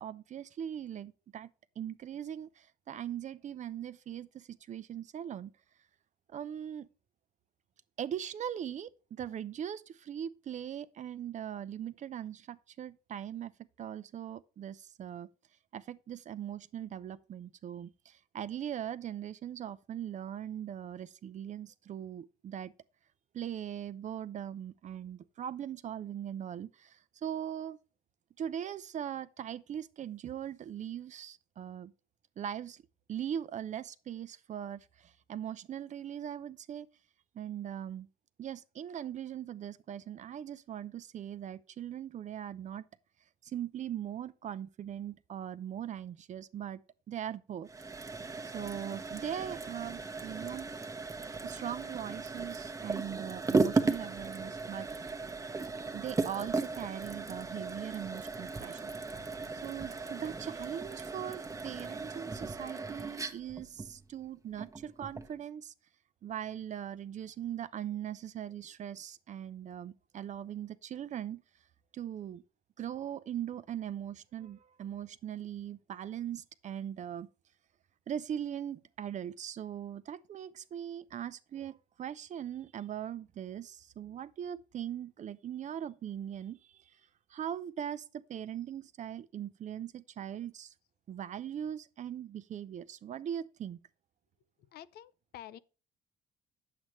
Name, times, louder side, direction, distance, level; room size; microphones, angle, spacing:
voice 1, 0.0-1.5 1.8-5.5 6.3-6.9 8.0-13.5 13.8-15.3 15.7-22.7 23.3-27.8 28.4-31.9 32.4-32.8 33.1-36.9 37.3-38.1 38.4-42.8 43.4-46.8 47.1-47.7 48.5-50.7 51.4-54.9 55.9-58.9 59.5-65.7 66.2-71.4 71.9-72.4 72.8-77.3 78.1-86.6 86.8-87.0 87.3-90.7 91.1-93.8, right 9 dB, 45° right, 0.7 m, -40 dB
sound 1, 47.7-65.4, right 3 dB, 20° right, 1.0 m, -36 dB
voice 2, 94.7-95.6, left 11 dB, 70° left, 0.6 m, -48 dB
9.8 x 7.8 x 3.1 m
cardioid pair, 110°, 17 cm